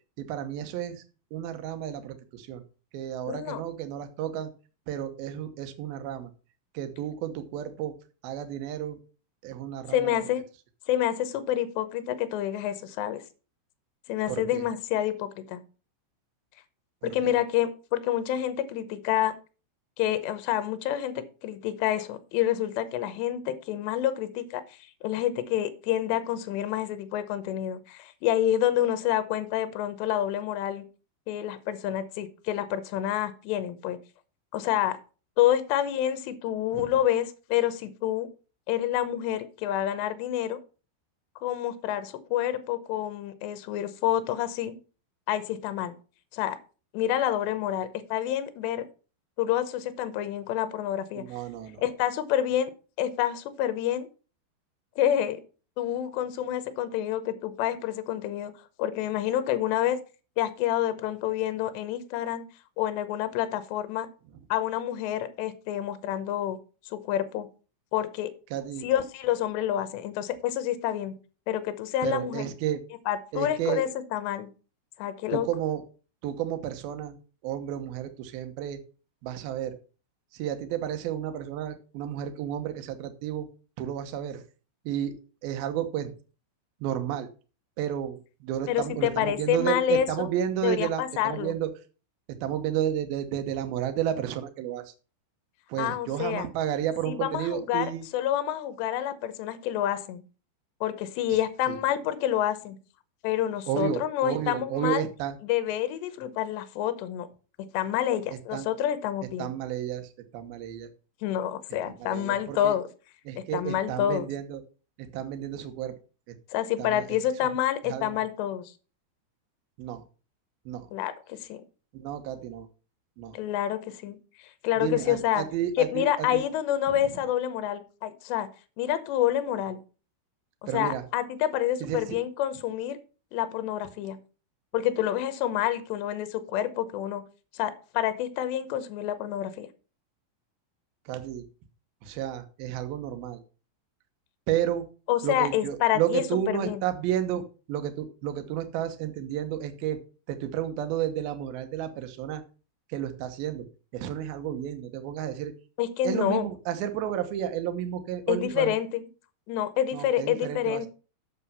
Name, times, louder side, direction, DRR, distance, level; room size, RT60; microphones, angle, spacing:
voice 1, 0.2-1.0 1.3-2.6 2.9-4.5 4.9-6.3 6.7-7.9 8.2-9.0 9.4-10.2 14.3-14.7 17.0-17.3 36.7-36.9 51.2-51.8 68.5-68.9 72.0-72.8 73.3-73.8 75.3-75.8 76.2-77.2 77.4-78.8 79.2-79.7 80.3-83.5 83.8-84.4 84.9-85.1 85.4-86.1 86.8-87.3 87.8-91.7 92.4-94.9 95.7-98.1 101.3-101.4 101.7-101.8 103.7-105.4 108.5-108.7 109.4-110.9 112.0-112.7 113.3-114.6 115.0-115.9 116.8-117.2 117.9-118.2 119.8-120.0 120.7-120.9 121.9-122.7 123.2-123.4 124.8-126.4 126.9-127.2 130.7-131.0 131.8-132.2 141.1-141.5 142.0-143.4 144.5-144.9 145.2-150.0 150.3-152.4 152.9-153.7 153.9-155.5 156.0-158.7 159.9-160.9, right 10 dB, 70° right, 8 dB, 2.3 m, -32 dB
voice 2, 3.3-3.6 9.9-10.4 10.9-13.2 14.1-15.6 17.0-19.3 20.0-30.8 31.3-34.0 34.5-35.0 35.4-38.3 38.7-40.6 41.4-44.8 45.3-45.9 46.3-46.6 46.9-48.9 49.4-51.2 51.8-52.7 53.0-54.1 55.0-55.4 55.8-58.5 58.8-60.0 60.4-62.5 62.8-64.1 64.5-66.6 66.9-67.5 67.9-68.3 68.8-71.1 71.5-72.5 73.1-74.5 75.0-75.5 88.7-90.3 90.6-91.5 95.8-96.5 97.1-97.9 98.1-100.2 100.8-102.8 103.2-105.1 105.4-107.3 107.7-109.5 111.2-112.9 113.5-114.3 116.5-118.6 120.9-121.6 123.3-125.4 125.8-128.5 128.8-129.8 130.6-133.0 133.3-134.2 134.7-137.2 137.5-139.7 145.1-146.8 155.8-156.5 158.3-159.1 159.5-160.9, left 11 dB, 75° left, 11 dB, 2.8 m, -28 dB
8.2 x 6.8 x 5.6 m, 0.36 s
omnidirectional pair, 5.7 m